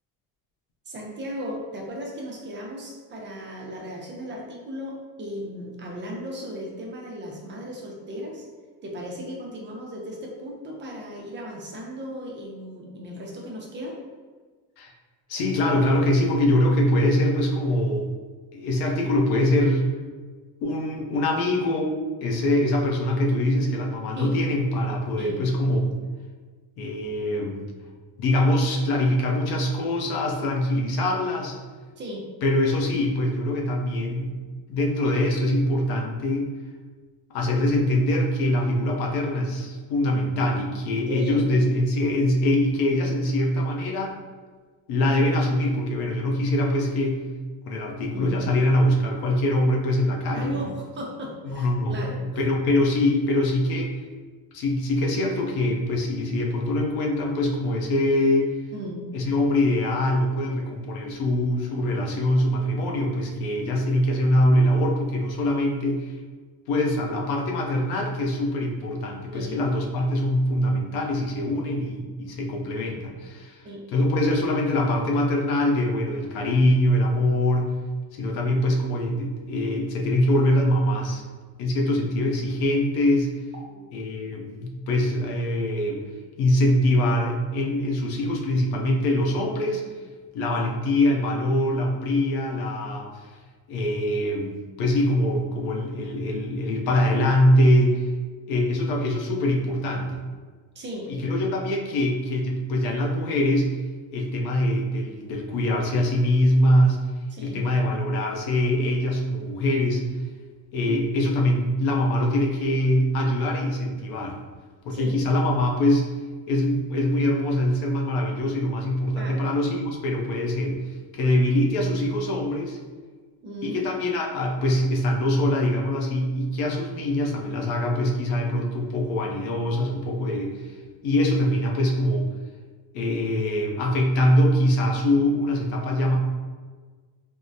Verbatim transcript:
Santiago, ¿te acuerdas que nos quedamos para la redacción del artículo em, hablando sobre el tema de las madres solteras? ¿Te parece que continuamos desde este punto para ir avanzando en, en el resto que nos queda? Sí, claro, claro que sí, porque yo creo que puede ser, pues, como ese artículo puede ser un, un amigo, ese, esa persona que tú dices que las mamás no Sí, tienen para poder, pues, como, eh, digamos, clarificar muchas cosas, tranquilizarlas, sí, pero eso sí, pues yo creo que también dentro de esto es importante hacerles entender que la figura paterna es fundamental y que ellos, sí, des- en ci- en- y que ellas en cierta manera la deben asumir, porque bueno, yo no quisiera pues que con el artículo ya salieran a buscar cualquier hombre pues en la calle, no, no, no, no, no, claro, pero, pero sí, pero sí que, sí, sí que es cierto que pues si, si de pronto lo encuentran pues como ese, mm, ese hombre ideal, no pueden recomponer su, su relación, su matrimonio, pues que ellas tienen que hacer una doble labor, porque no solamente puede estar la parte maternal, que es súper importante, pues que las sí, dos partes son fundamentales y se unen y, y se complementan. sí, Entonces no puede ser solamente la parte maternal de, bueno, del cariño, el amor, sino también pues como eh, eh, se tienen que volver las mamás en cierto sentido exigentes, eh, pues eh, incentivar en, en sus hijos, principalmente en los hombres, la valentía, el valor, la hombría, la, eh, pues sí, como, como el, el- el- el ir para adelante, eh, eso, tam- eso es súper importante. Y sí, creo yo también que, que, pues ya en las mujeres el tema de- del, del cuidarse a sí mismas, el tema sí, de valorarse ellas como mujeres, eh, eso también la mamá lo tiene que ayudar e incentivar, porque quizá sí, la mamá pues es, es muy hermosa, es el ser más maravilloso y lo más importante para claro, los hijos, pero puede ser que debilite a sus hijos hombres y que mm, también a- a, pues estando sola, digámoslo así, y que a sus niñas también las haga pues quizá de pronto un poco vanidosas, un poco de... Y eso termina pues como eh, afectando quizás su, unas etapas ya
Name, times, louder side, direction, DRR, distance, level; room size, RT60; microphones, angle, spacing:
voice 1, 0.9-8.4 8.8-14.0 24.2-24.3 25.2-25.4 32.0-32.2 41.1-41.5 48.1-48.4 50.3-52.4 58.7-59.0 69.3-69.6 73.6-73.8 81.9-82.0 83.7-83.9 100.8-101.1 107.3-107.7 114.9-115.2 119.1-119.5 123.4-123.8 126.9-127.0, equal, 30° right, -1 dB, 0.5 m, -36 dB
voice 2, 15.3-18.1 18.5-19.9 20.6-25.9 26.8-27.6 28.2-31.6 32.4-34.3 34.7-36.5 37.3-44.1 44.9-47.2 47.7-50.7 51.4-53.9 54.5-58.5 59.1-66.1 66.7-73.6 73.9-77.7 78.1-81.2 81.6-83.3 83.9-86.0 86.4-89.8 90.3-93.3 93.7-98.1 98.5-100.2 101.1-103.7 104.1-107.0 107.4-110.0 110.7-114.4 114.8-116.1 116.5-120.8 121.1-122.8 123.6-130.8 131.0-132.3 132.9-136.2, left 1 dB, 80° left, 0 dB, 0.7 m, -23 dB
3.5 x 2.1 x 2.6 m, 1.4 s
cardioid pair, 140°, 37 cm